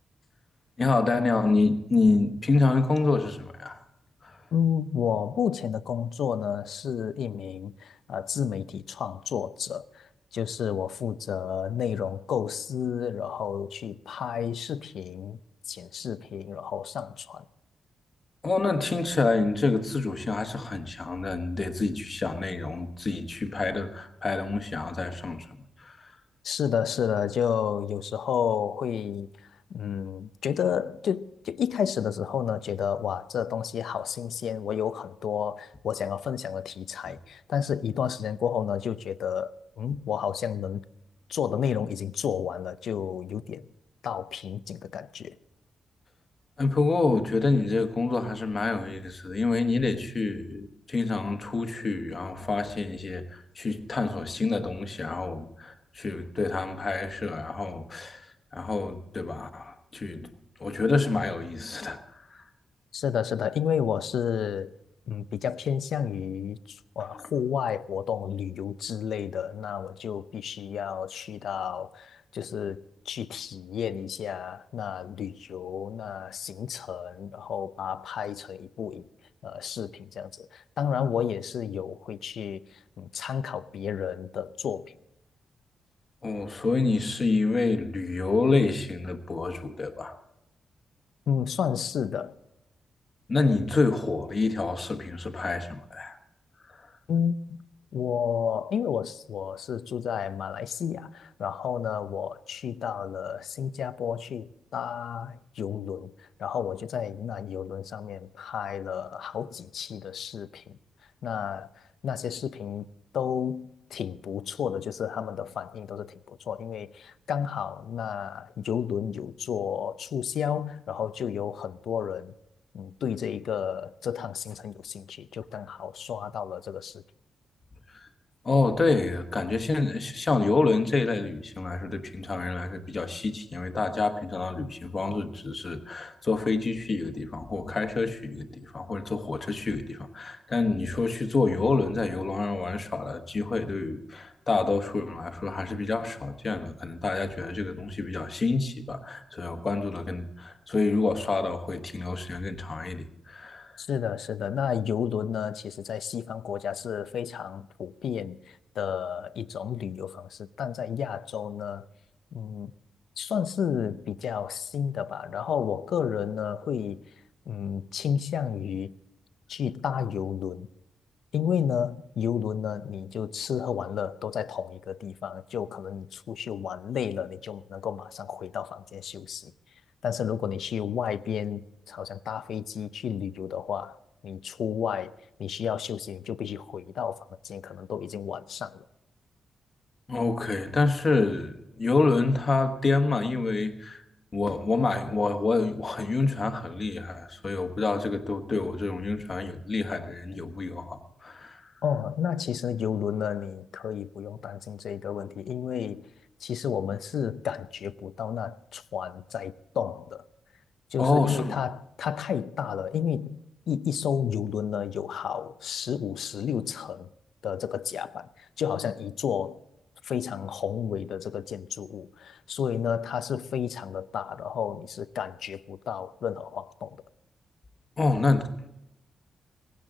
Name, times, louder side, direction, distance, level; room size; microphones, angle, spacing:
voice 1, 0.8-3.8 4.2-4.4 18.4-25.5 25.8-26.1 37.1-37.2 46.6-58.3 58.5-60.3 60.6-62.4 86.2-90.2 93.3-96.2 96.7-96.9 127.9-128.1 128.4-153.8 190.1-194.0 194.3-201.7 211.0-211.6 228.0-228.7, left 3 dB, 30° left, 1.2 m, -27 dB
voice 2, 4.5-15.4 15.7-17.5 26.4-29.3 29.7-40.8 41.3-43.6 44.0-45.4 62.9-64.7 65.1-79.1 79.4-84.9 91.3-92.4 97.1-97.6 97.9-110.8 111.2-111.7 112.0-112.9 113.1-122.3 122.7-127.0 153.8-161.9 162.3-162.7 163.2-167.0 167.5-168.9 169.5-170.7 171.3-179.5 180.0-184.0 184.2-185.1 185.4-188.9 201.8-206.1 206.4-210.2 210.9-217.1 217.4-219.6 220.0-227.0, left 8 dB, 70° left, 0.6 m, -31 dB
18.5 x 16.0 x 3.9 m
wide cardioid pair, 150°, 0 cm